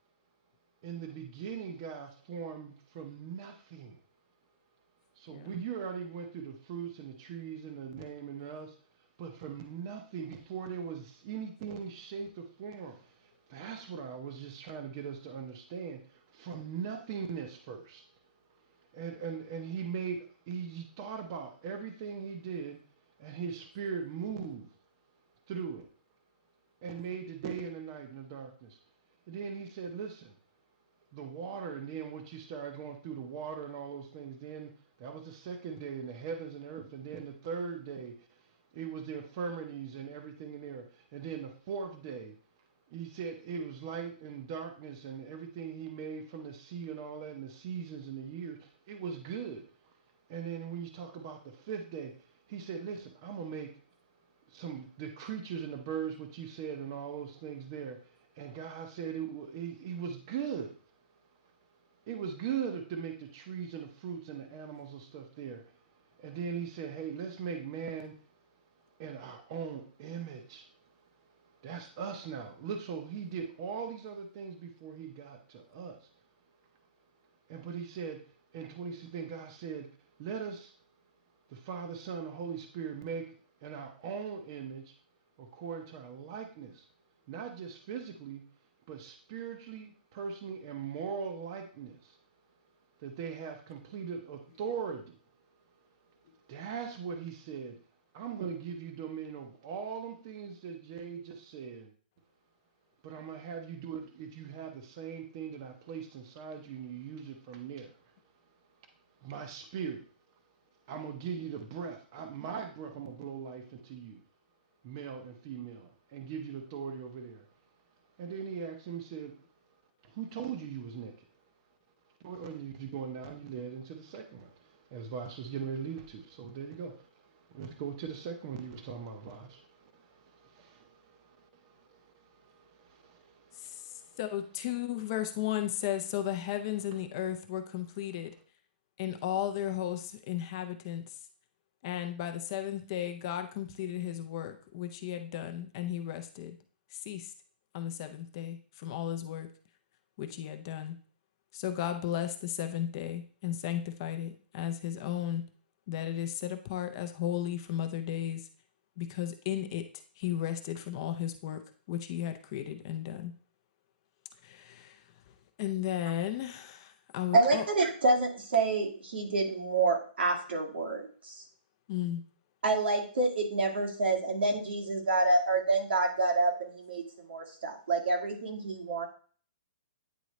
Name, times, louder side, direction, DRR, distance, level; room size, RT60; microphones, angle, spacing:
voice 1, 0.8-4.0 5.2-8.8 9.2-18.1 18.8-22.9 23.2-24.7 25.5-25.9 26.8-28.8 29.3-30.4 31.1-38.3 38.7-42.4 42.9-49.6 50.3-53.8 54.5-60.7 62.1-68.2 69.0-70.8 71.4-76.1 77.5-78.3 78.5-79.9 80.2-80.8 81.5-83.4 83.6-84.9 85.4-86.9 87.3-88.5 88.9-92.2 93.0-95.2 96.4-97.8 98.1-101.9 103.0-108.0 109.2-110.0 110.9-114.2 114.8-117.5 118.2-119.4 120.0-121.1 122.2-134.2, right 7 dB, 25° right, 6 dB, 0.7 m, -40 dB
voice 2, 134.2-138.3 139.0-141.1 141.8-146.6 146.9-147.3 147.7-149.5 150.2-150.9 151.5-155.4 155.9-158.5 159.0-159.8 160.2-161.6 161.9-163.3 164.4-165.0 165.6-167.6 171.9-172.2, left 11 dB, 25° left, 7 dB, 0.5 m, -35 dB
voice 3, 167.3-171.4 172.6-179.1, right 3 dB, 90° right, 1 dB, 2.0 m, -28 dB
9.3 x 3.8 x 3.1 m, 0.42 s
hypercardioid pair, 175°, 5 cm